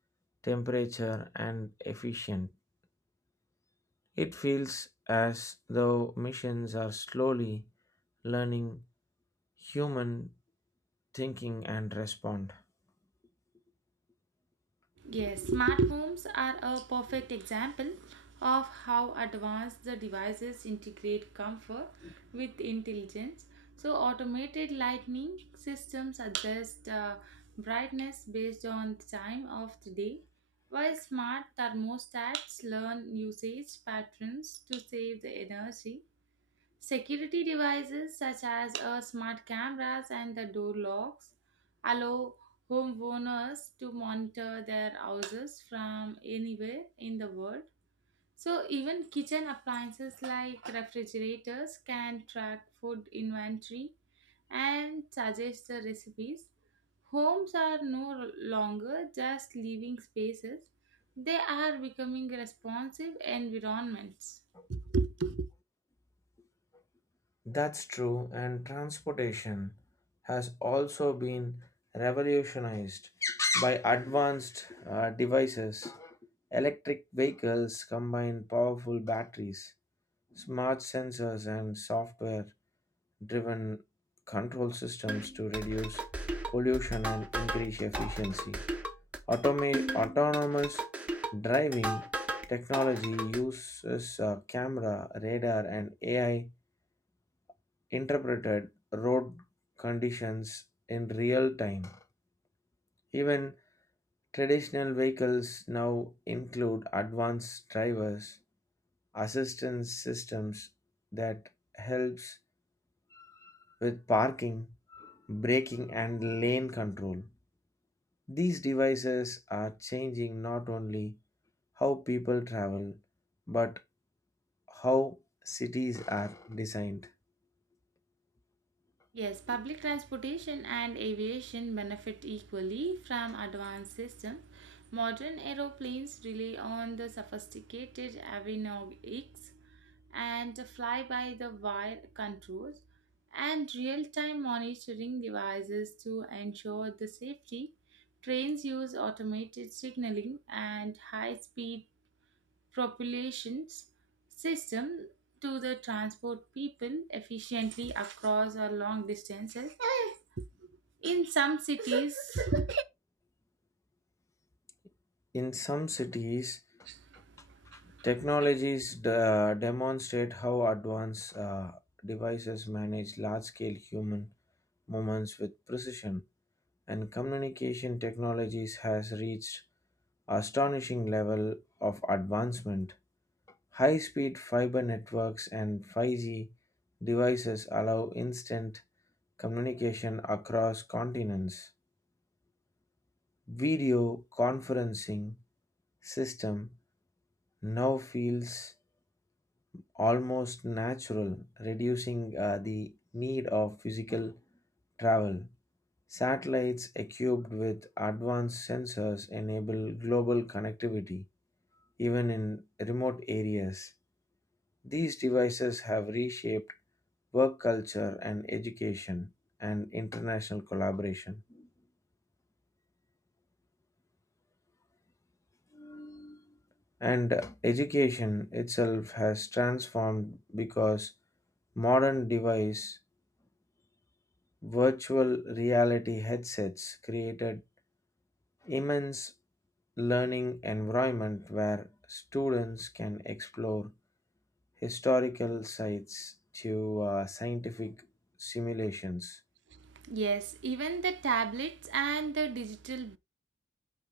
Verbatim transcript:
temperature, and efficient. It feels as though missions are slowly learning human thinking and respond. Yes, smart homes are a perfect example of how advanced the devices integrate comfort with intelligence. So, automated lighting systems adjust uh, brightness based on the time of the day, while smart thermostats learn usage patterns to save the energy. Security devices such as uh, smart cameras and the door locks allow homeowners to monitor their houses from anywhere in the world. So, even kitchen appliances like refrigerators can track food inventory and suggest the recipes. Homes are no longer just living spaces, they are becoming responsive environments. That's true, and transportation has also been revolutionized by advanced uh, devices. Electric vehicles combine powerful batteries, smart sensors, and software driven control systems to reduce pollution and increase efficiency. Automa- autonomous driving technology uses a camera, radar, and A I interpreted road conditions in real time. Even traditional vehicles now include advanced drivers assistance systems that helps with parking, braking and lane control. These devices are changing not only how people travel but how cities are designed. Yes, public transportation and aviation benefit equally from advanced systems. Modern aeroplanes rely on the sophisticated avionics and fly by the wire controls and real-time monitoring devices to ensure the safety. Trains use automated signaling and high-speed propulsions system to the transport people efficiently across a long distances. In some cities, In some cities, technologies de- demonstrate how advanced uh, devices manage large scale human movements with precision, and communication technologies has reached astonishing level of advancement. High speed fiber networks and five G devices allow instant communication across continents. Video conferencing system now feels almost natural, reducing uh, the need of physical travel. Satellites equipped with advanced sensors enable global connectivity even in remote areas. These devices have reshaped work culture and education and international collaboration. And education itself has transformed because modern device virtual reality headsets created immense learning environment where students can explore historical sites to uh, scientific simulations. yes, even the tablets and the digital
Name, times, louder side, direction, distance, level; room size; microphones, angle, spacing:
voice 1, 0.4-2.5 4.2-7.6 8.2-8.8 9.6-10.3 11.1-12.6 22.0-22.1 67.5-69.7 70.2-71.6 71.9-76.2 76.5-79.7 80.4-82.5 83.2-83.8 84.3-86.0 86.5-88.6 89.3-90.8 91.3-92.0 92.5-96.5 97.9-99.4 99.8-100.6 100.9-102.0 103.1-103.5 104.3-108.4 109.1-110.7 111.1-111.4 111.7-112.4 113.1-117.3 118.3-121.2 121.8-123.0 123.5-123.8 124.7-125.2 125.5-127.1 165.3-166.6 167.7-174.3 174.9-176.2 176.9-179.6 180.3-182.9 183.7-186.5 187.0-188.8 189.4-191.7 193.5-195.4 196.0-196.7 197.6-198.7 199.7-204.3 205.0-205.5 206.1-211.2 212.0-213.9 214.8-216.6 217.3-219.3 219.6-221.6 225.7-226.4 227.0-231.1 231.8-233.0 234.6-237.6 238.6-239.3 240.0-243.9 244.8-248.0 248.4-249.4, left 1 dB, 15° left, 0.5 m, -32 dB
voice 2, 15.0-30.2 30.7-36.0 36.9-41.2 41.8-47.6 48.4-53.9 54.5-56.4 57.1-60.6 61.2-64.4 64.7-65.5 129.1-139.3 140.1-142.8 143.3-147.7 148.2-151.8 152.7-153.8 154.4-155.1 155.4-160.5 161.0-162.8 166.9-167.2 167.7-168.1 249.7-249.8 250.0-253.2, right 5 dB, 60° right, 0.6 m, -35 dB
sound 1, 85.1-92.5 92.7-93.4, right 1 dB, 5° right, 0.9 m, -36 dB
8.5 x 5.0 x 3.5 m
head